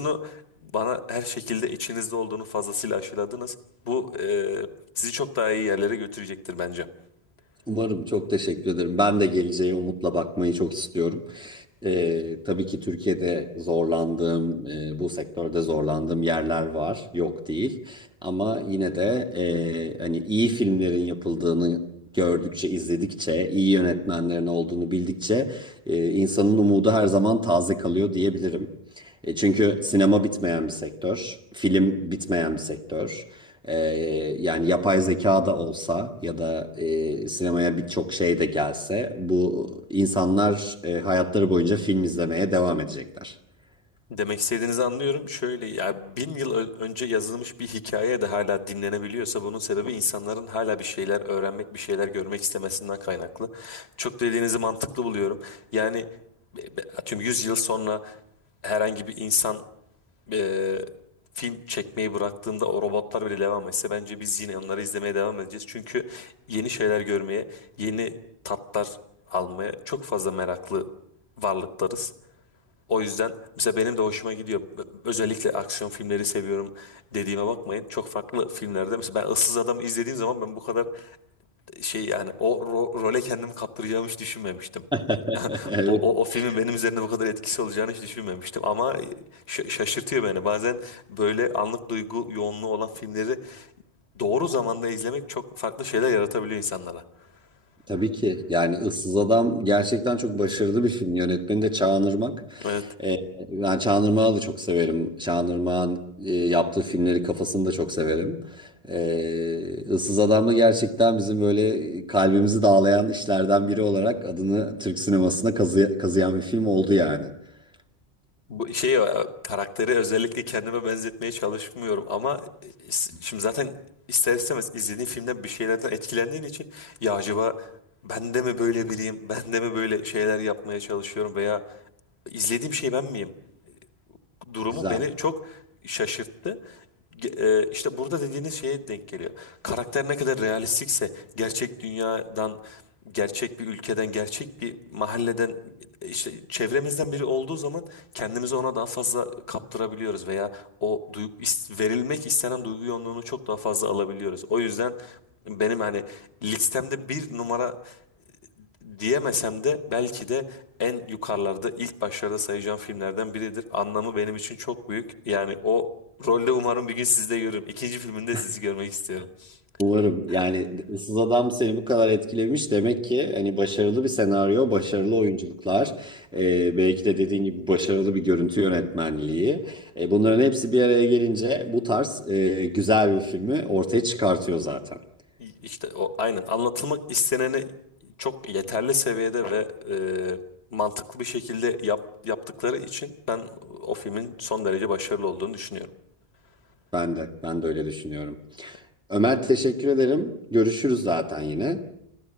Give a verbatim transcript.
Bunu bana her şekilde içinizde olduğunu fazlasıyla aşıladınız. Bu e, sizi çok daha iyi yerlere götürecektir bence. Umarım, çok teşekkür ederim. Ben de geleceğe umutla bakmayı çok istiyorum. Ee, tabii ki Türkiye'de zorlandığım, e, bu sektörde zorlandığım yerler var, yok değil. Ama yine de e, hani iyi filmlerin yapıldığını gördükçe, izledikçe, iyi yönetmenlerin olduğunu bildikçe e, insanın umudu her zaman taze kalıyor diyebilirim. E, çünkü sinema bitmeyen bir sektör, film bitmeyen bir sektör. Ee, yani yapay zeka da olsa ya da e, sinemaya birçok şey de gelse bu insanlar e, hayatları boyunca film izlemeye devam edecekler. Demek istediğinizi anlıyorum. Şöyle ya bin yıl ö- önce yazılmış bir hikaye de hala dinlenebiliyorsa bunun sebebi insanların hala bir şeyler öğrenmek, bir şeyler görmek istemesinden kaynaklı. Çok dediğinizi mantıklı buluyorum. Yani e, be- atıyorum yüz yıl sonra herhangi bir insan e, film çekmeyi bıraktığında o robotlar bile devam etse bence biz yine onları izlemeye devam edeceğiz. Çünkü yeni şeyler görmeye, yeni tatlar almaya çok fazla meraklı varlıklarız. O yüzden mesela benim de hoşuma gidiyor. Özellikle aksiyon filmleri seviyorum dediğime bakmayın. Çok farklı filmlerde mesela ben Issız Adam'ı izlediğim zaman ben bu kadar şey yani o ro- role kendimi kaptıracağımı hiç düşünmemiştim. O, Evet. o, o filmin benim üzerinde bu kadar etkisi olacağını hiç düşünmemiştim. Ama ş- şaşırtıyor beni. Bazen böyle anlık duygu yoğunluğu olan filmleri doğru zamanda izlemek çok farklı şeyler yaratabiliyor insanlara. Tabii ki. Yani Issız Adam gerçekten çok başarılı bir film. Yönetmeni de Çağan Irmak. Evet. Ee, ben Çağan Irmak'ı da çok severim. Çağan Irmak'ın e, yaptığı filmleri, kafasını da çok severim. Ee, Issız Adam da gerçekten bizim böyle kalbimizi dağlayan işlerden biri olarak adını Türk sinemasına kazı- kazıyan bir film oldu yani. Bu şey e, karakteri özellikle kendime benzetmeye çalışmıyorum ama is- şimdi zaten ister istemez izlediğin filmden bir şeylerden etkilendiğin için ya acaba ben de mi böyle biriyim? Ben de mi böyle şeyler yapmaya çalışıyorum veya izlediğim şey ben miyim? Durumu Güzel. beni çok şaşırttı. Ge- e, işte burada dediğiniz şeye denk geliyor. Karakter ne kadar realistikse gerçek dünyadan, gerçek bir ülkeden, gerçek bir mahalleden işte çevremizden biri olduğu zaman kendimizi ona daha fazla kaptırabiliyoruz veya o duy- is- verilmek istenen duygu yoğunluğunu çok daha fazla alabiliyoruz. O yüzden benim hani listemde bir numara diyemesem de belki de en yukarılarda ilk başlarda sayacağım filmlerden biridir. Anlamı benim için çok büyük. Yani o rolde umarım bir gün sizi de görürüm. İkinci filminde sizi görmek istiyorum. Umarım. Yani Issız Adam seni bu kadar etkilemiş demek ki hani başarılı bir senaryo, başarılı oyunculuklar, e, belki de dediğin gibi başarılı bir görüntü yönetmenliği. E, bunların hepsi bir araya gelince bu tarz e, güzel bir filmi ortaya çıkartıyor zaten. İşte o aynen anlatılmak isteneni çok yeterli seviyede ve e, mantıklı bir şekilde yap- yaptıkları için ben o filmin son derece başarılı olduğunu düşünüyorum. Ben de, ben de öyle düşünüyorum. Ömer, teşekkür ederim. Görüşürüz zaten yine.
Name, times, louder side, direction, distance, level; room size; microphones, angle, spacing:
voice 1, 0.0-3.5 3.8-4.7 5.0-6.9 44.1-56.1 56.5-58.2 58.6-59.6 60.3-60.9 61.4-68.1 68.4-69.0 69.3-70.9 71.4-72.1 72.9-81.2 81.7-84.8 85.3-93.7 94.1-97.0 102.6-102.9 118.5-123.8 124.1-127.7 128.0-131.8 132.3-133.3 134.5-136.8 137.1-155.2 155.4-158.0 158.6-165.9 166.2-169.6 170.3-170.4 185.4-187.8 188.0-190.4 190.7-195.9, left 5 dB, 80° left, 1.5 m, -27 dB
voice 2, 7.7-21.8 22.1-28.7 29.0-43.4 84.9-86.0 97.9-117.3 134.7-135.0 168.3-168.4 169.8-185.0 196.9-198.8 199.1-201.8, left 1 dB, 5° right, 1.8 m, -24 dB
26.5 x 15.5 x 8.8 m
omnidirectional pair, 1.1 m